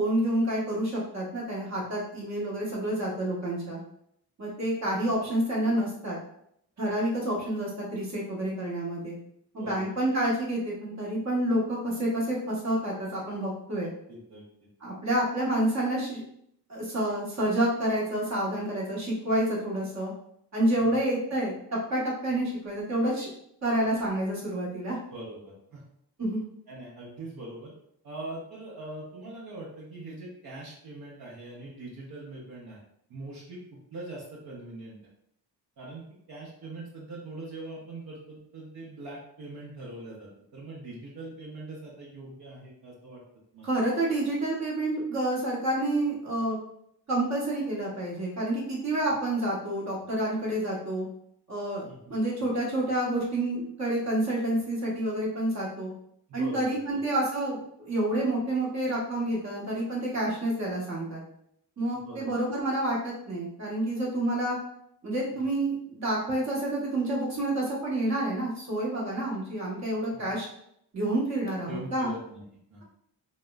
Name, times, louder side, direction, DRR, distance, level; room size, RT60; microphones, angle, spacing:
voice 1, 0.0-3.8 4.4-6.2 6.8-9.2 9.5-13.9 14.8-16.2 16.7-20.1 20.5-23.3 23.6-25.0 26.2-26.4 43.6-46.6 47.1-51.0 51.5-55.9 56.3-61.2 61.8-64.6 65.0-70.5 70.9-72.1, right 1 dB, 45° right, -5 dB, 1.0 m, -28 dB
voice 2, 13.8-14.4 20.8-20.9 25.1-25.8 26.7-27.7 28.0-32.8 33.1-35.0 35.8-40.3 40.5-43.2 43.5-43.6 51.8-52.0 56.3-57.0 62.0-62.3 70.1-70.2 71.7-72.4 72.7-72.8, right 2 dB, 60° right, -7 dB, 0.8 m, -42 dB
2.9 x 2.0 x 2.2 m, 0.72 s
cardioid pair, 115°, 40 cm